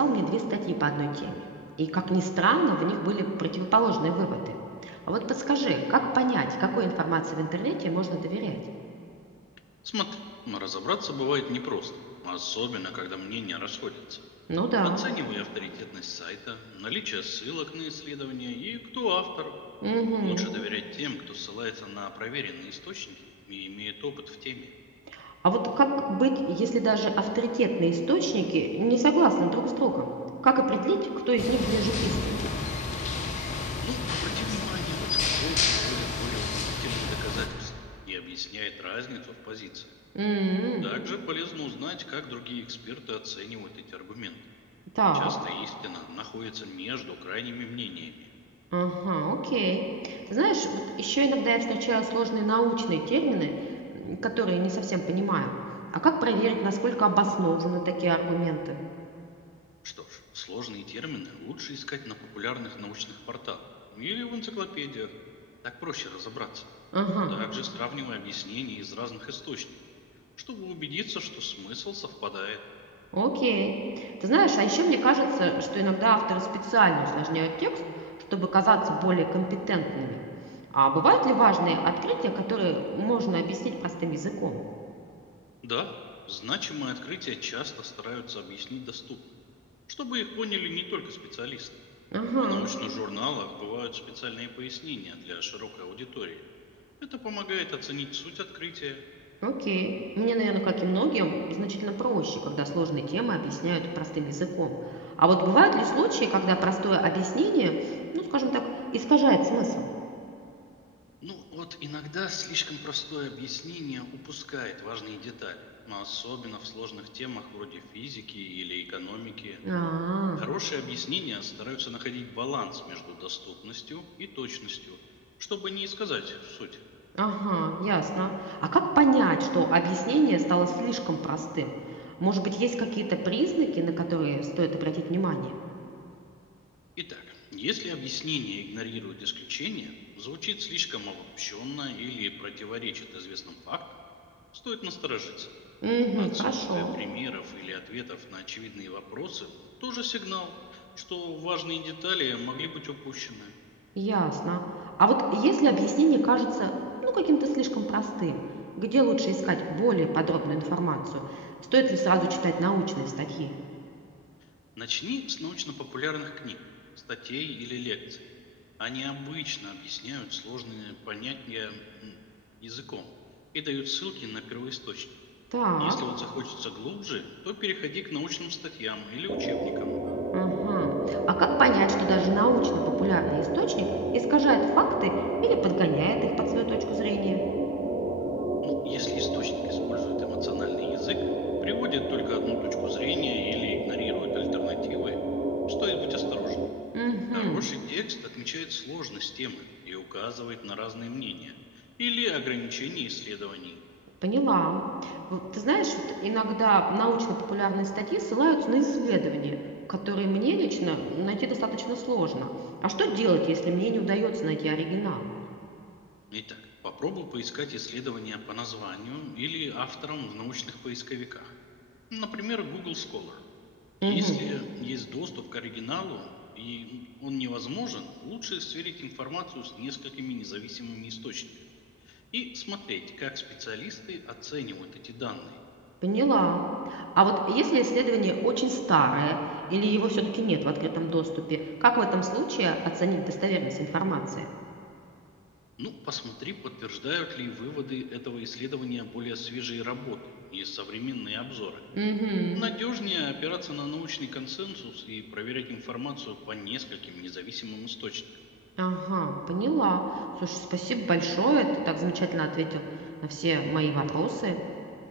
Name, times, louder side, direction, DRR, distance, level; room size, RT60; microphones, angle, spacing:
voice 1, 0.0-1.4 1.8-4.5 4.8-8.6 14.5-15.0 19.8-20.5 25.1-30.1 30.4-31.0 31.3-32.4 40.1-40.9 44.9-45.3 48.7-53.5 53.9-55.5 56.0-58.8 66.9-67.3 73.1-77.7 78.0-80.2 80.7-84.6 92.1-92.7 99.4-108.6 108.9-109.9 119.6-120.4 127.1-131.7 132.2-135.5 145.8-146.9 154.0-154.6 155.0-156.7 157.0-158.4 158.8-161.0 161.4-163.5 175.5-176.0 180.3-183.7 184.1-185.1 185.4-187.4 196.9-197.6 204.2-209.5 209.9-212.5 212.8-215.2 224.0-224.4 236.0-236.6 236.9-239.4 239.7-244.4 252.0-252.6 258.8-260.0 260.4-262.8 263.2-264.6, right 3 dB, 80° right, 7 dB, 0.6 m, -25 dB
voice 2, 9.8-11.9 12.2-14.2 15.0-19.5 20.2-24.7 33.8-35.1 35.4-37.7 38.1-39.9 40.8-44.4 45.1-48.3 59.8-63.6 63.9-65.1 65.6-66.6 67.3-69.7 70.5-72.6 85.6-85.9 86.3-89.2 90.0-91.7 92.4-96.4 97.1-99.0 111.2-119.6 120.4-125.0 125.5-126.8 137.0-143.8 144.6-145.5 146.2-153.5 164.8-166.6 167.1-168.2 168.8-172.2 172.6-173.1 173.5-175.1 175.8-180.0 188.6-191.3 191.6-195.2 195.7-196.7 197.3-201.6 202.0-203.8 216.3-221.5 222.1-223.4 224.0-226.3 226.6-231.5 232.1-235.6 245.8-251.8 252.5-258.2, left 7 dB, 85° left, 10 dB, 0.4 m, -35 dB
sound 1, 31.4-37.5, left 4 dB, 40° left, 0.6 m, -30 dB
sound 2, 179.3-196.7, right 2 dB, 30° right, 0.5 m, -30 dB
12.0 x 5.9 x 6.0 m, 2.6 s
head